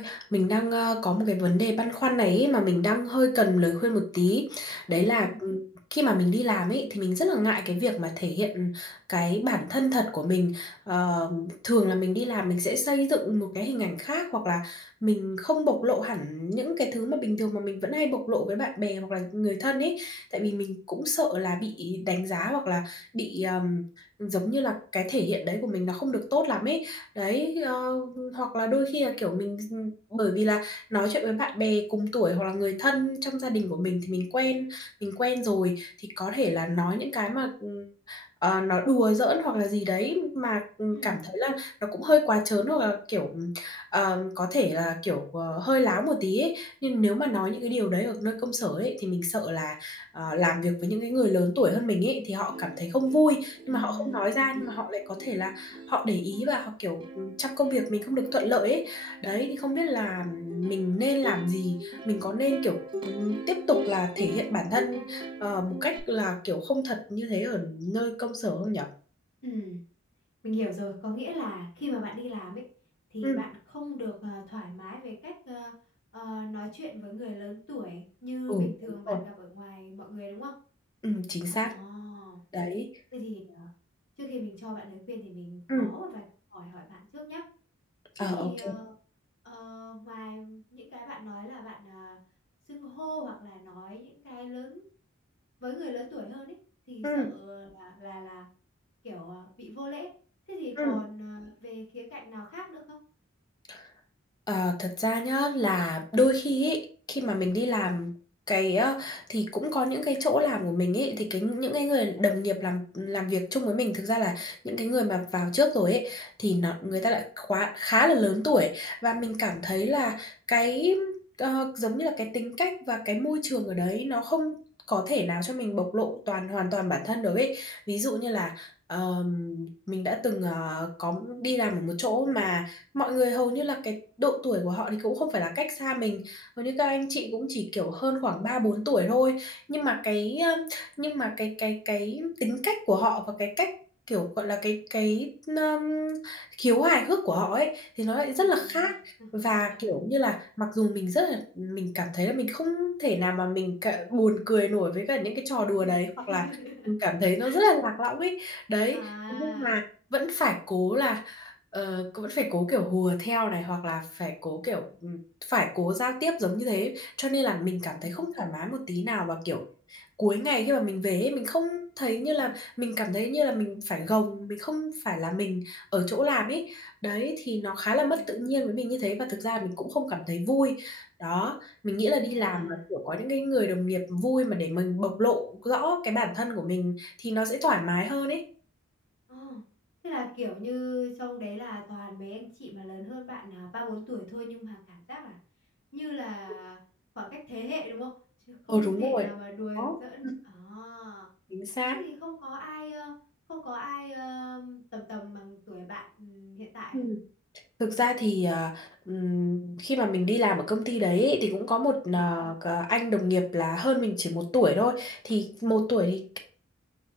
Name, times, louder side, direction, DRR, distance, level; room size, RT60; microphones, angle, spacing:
voice 1, 0.0-5.6 5.9-23.8 24.2-68.9 73.2-73.4 78.5-78.7 79.1-79.2 81.0-81.7 82.5-82.9 85.7-85.9 88.2-88.7 97.0-97.3 100.8-101.0 103.7-103.8 104.5-106.8 107.1-108.1 108.5-124.6 124.9-143.7 144.1-148.9 149.3-156.4 156.9-159.8 160.1-165.2 165.5-169.6 169.9-188.4 198.7-199.3 199.8-199.9 200.2-200.3 201.5-202.0 206.9-207.2 207.8-216.4, left 2 dB, 20° left, 5 dB, 0.6 m, -27 dB
voice 2, 40.9-41.3 53.7-54.7 69.4-69.8 70.4-72.6 73.1-73.5 73.7-75.7 76.1-80.5 81.5-82.5 83.1-83.7 84.2-86.2 86.5-87.4 88.2-88.9 89.4-92.2 92.7-94.8 95.6-96.6 96.9-98.5 99.0-100.1 100.5-103.0 116.9-117.0 148.4-149.9 155.8-156.9 157.4-157.7 158.9-159.8 168.0-168.3 172.3-172.5 178.0-178.4 182.3-182.9 189.3-189.6 190.0-195.4 195.9-196.8 197.2-198.1 198.5-201.3 201.9-203.1 203.5-207.0 212.1-212.2, left 1 dB, 60° left, -4 dB, 2.2 m, -39 dB
Plucked string instrument, 52.1-52.2 52.5-66.0, equal, 25° right, 0.4 m, -40 dB
4.9 x 3.6 x 2.8 m, 0.40 s
head